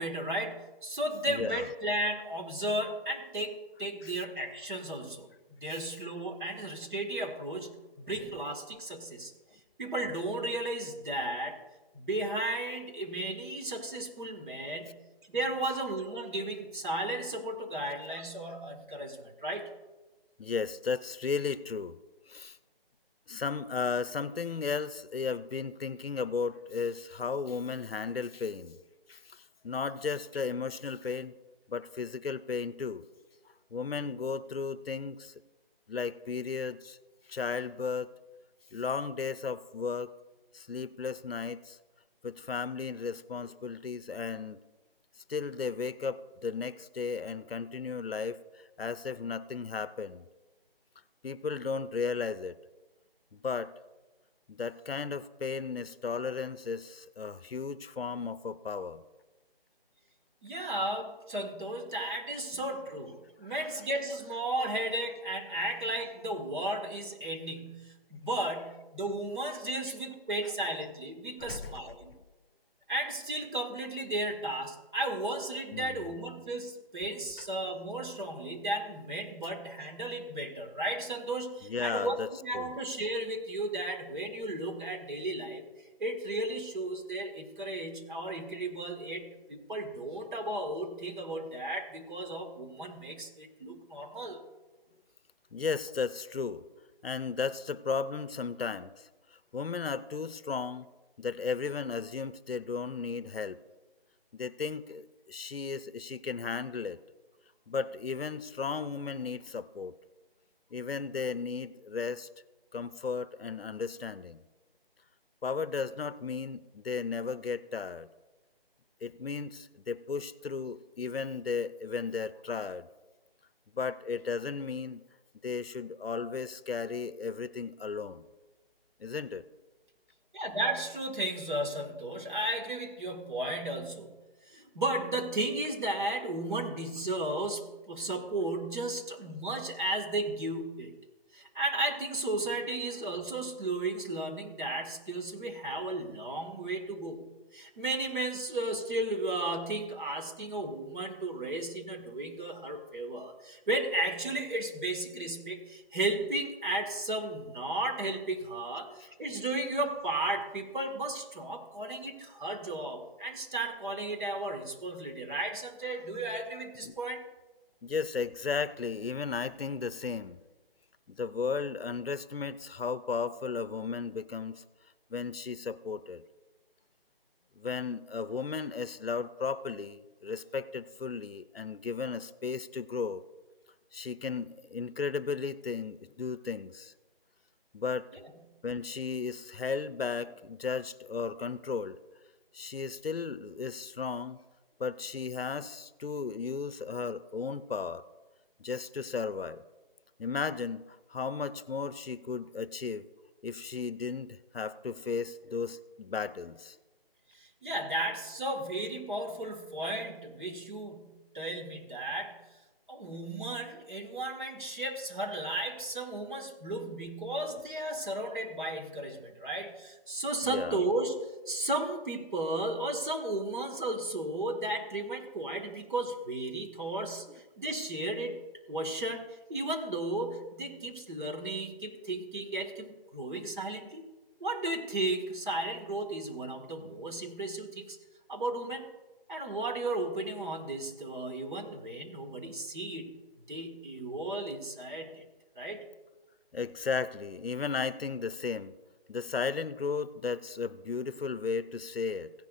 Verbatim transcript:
better, right? So they Yeah. wait, plan, observe, and take take their actions also. Their slow and steady approach bring plastic success. People don't realize that behind many successful men, there was a woman giving silent support to guidelines or encouragement, right? Yes, that's really true. Some uh, something else I've been thinking about is how women handle pain. Not just the emotional pain, but physical pain too. Women go through things like periods, childbirth, long days of work, sleepless nights with family responsibilities, and still they wake up the next day and continue life as if nothing happened. People don't realize it, but that kind of pain is tolerance is a huge form of a power. Yeah, Santosh, that is so true. Mets get small headache and act like the world is ending. But the woman deals with pain silently with a smile and still completely their task. I once read that women feels pain uh, more strongly than men but handle it better, right, Santosh? And Yeah, one that's thing I true. want to share with you that when you look at daily life, it really shows their encourage or incredible. Yet people don't about think about that because of woman makes it look normal. Yes, that's true. And that's the problem sometimes. Women are too strong that everyone assumes they don't need help. They think she is she can handle it. But even strong women need support. Even they need rest, comfort and understanding. Power does not mean they never get tired. It means they push through even they, when they're tired. But it doesn't mean they should always carry everything alone, isn't it? Yeah, that's true things, uh, Santosh. I agree with your point also. But the thing is that women deserves p- support just much as they give it. And I think society is also slowing learning that skills we have a long way to go. Many men uh, still uh, think asking a woman to rest in a doing uh, her favor, when actually it's basic respect, helping at some, not helping her. It's doing your part. People must stop calling it her job and start calling it our responsibility, right, Sanjay? Do you agree with this point? Yes, exactly. Even I think the same. The world underestimates how powerful a woman becomes when she's supported. When a woman is loved properly, respected fully, and given a space to grow, she can incredibly think, do things. But when she is held back, judged, or controlled, she still is strong, but she has to use her own power just to survive. Imagine how much more she could achieve if she didn't have to face those battles. Yeah, that's a very powerful point which you tell me that a woman environment shapes her life. Some women bloom because they are surrounded by encouragement, right? So Yeah. Santosh, some people or some women also that remain quiet because very thoughts they share it question even though they keeps learning, keep thinking and keep growing silently. What do you think? Silent growth is one of the most impressive things about women. And what your opinion on this? Uh, even when nobody see it, they evolve inside it, right? Exactly. Even I think the same. The silent growth, that's a beautiful way to say it.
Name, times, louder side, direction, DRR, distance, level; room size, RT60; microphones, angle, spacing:
voice 1, 0.0-9.3 9.8-11.6 11.9-15.0 15.3-19.7 60.4-72.1 72.9-85.6 86.0-94.4 130.3-134.2 134.5-140.9 141.3-147.2 147.5-167.2 207.3-212.4 212.9-227.3 227.6-228.4 228.7-234.0 234.4-238.0 238.3-238.9 239.3-243.2 243.5-245.2 245.5-245.9, right 1 dB, 50° right, 2 dB, 1.8 m, -34 dB
voice 2, 1.3-1.7 4.0-4.1 20.4-22.0 22.3-22.6 23.3-28.8 29.1-31.3 31.7-33.0 33.7-35.3 35.9-37.0 37.3-38.1 38.7-40.1 40.5-41.8 42.2-44.6 45.3-50.2 51.2-52.6 53.3-53.7 54.5-59.0 62.5-62.6 63.4-63.7 71.4-71.8 75.7-76.0 81.6-82.3 82.5-82.7 95.5-96.6 97.0-99.1 99.5-100.9 101.2-103.6 104.3-107.0 107.7-109.9 110.7-112.3 112.7-114.4 115.4-118.1 119.0-122.9 123.7-125.0 125.4-128.3 129.0-129.4 166.8-167.0 167.8-170.4 171.1-174.6 175.1-176.2 177.6-183.2 183.9-186.9 187.7-188.1 188.6-192.0 192.5-194.4 194.8-198.0 198.6-199.6 200.2-203.0 203.4-206.8 220.4-220.8 227.3-227.4 246.5-248.7 249.1-252.3, left 5 dB, 70° left, 15 dB, 0.6 m, -35 dB
16.0 x 10.5 x 2.5 m, 1.2 s
figure-of-eight pair, 170°, 31 cm